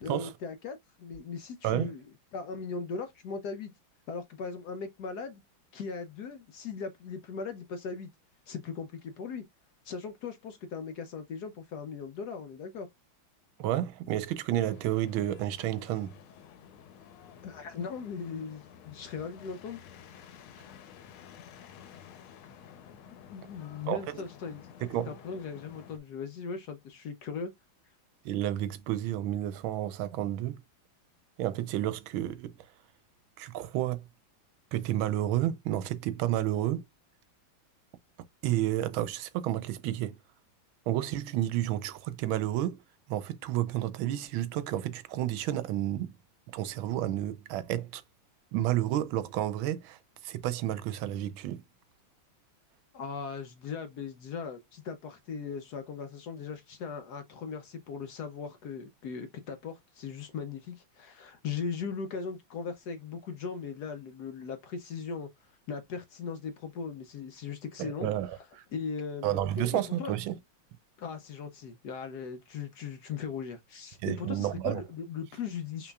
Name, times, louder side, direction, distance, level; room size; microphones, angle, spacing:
voice 1, 0.0-2.0 2.3-3.7 4.1-5.4 5.7-8.1 8.5-9.4 9.8-12.9 17.4-19.8 20.2-20.3 23.3-24.6 25.1-27.5 52.9-68.5 68.7-70.1 71.0-75.9, left 5 dB, 65° left, 1.0 m, -39 dB
voice 2, 13.6-16.1 23.9-24.2 24.9-25.1 28.2-30.6 31.4-32.5 33.4-34.0 34.7-36.8 38.4-40.1 40.9-42.8 43.1-46.1 46.5-48.0 48.5-51.6 67.8-68.6 69.2-70.3 74.0-74.8, right 13 dB, 85° right, 1.4 m, -31 dB
sound 1, 14.5-26.0, left 8 dB, 85° left, 1.6 m, -52 dB
5.9 x 3.4 x 2.3 m
omnidirectional pair, 2.2 m